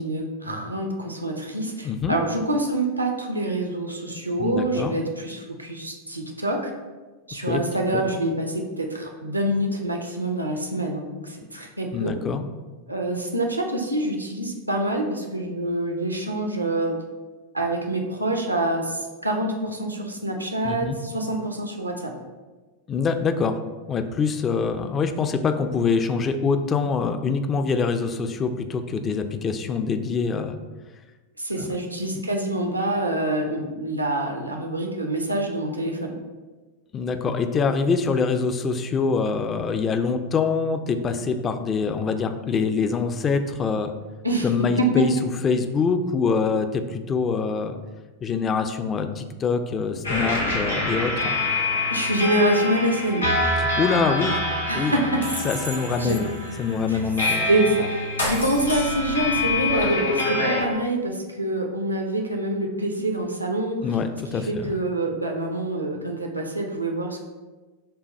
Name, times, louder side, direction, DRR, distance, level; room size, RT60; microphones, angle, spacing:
voice 1, 0.0-6.7 7.3-12.1 12.9-16.9 17.5-22.1 31.4-36.2 44.2-44.5 44.8-45.1 51.9-53.3 54.7-55.2 56.0-56.2 56.8-57.0 57.5-63.8 64.3-67.2, right 1 dB, 85° right, 2 dB, 0.6 m, -26 dB
voice 2, 1.8-2.2 4.4-5.0 7.5-7.6 7.9-8.0 11.9-12.4 20.6-21.0 22.9-23.6 23.9-30.6 31.6-31.7 32.1-32.2 36.9-43.9 44.4-45.1 45.4-47.7 48.2-51.4 53.6-54.4 54.7-54.9 55.4-56.3 56.6-57.5 63.8-64.8, left 5 dB, 25° left, 8 dB, 0.3 m, -24 dB
sound 1, 50.0-60.6, left 2 dB, 80° left, 1.0 m, -26 dB
5.4 x 2.2 x 4.2 m, 1.3 s
figure-of-eight pair, 90°, 0 cm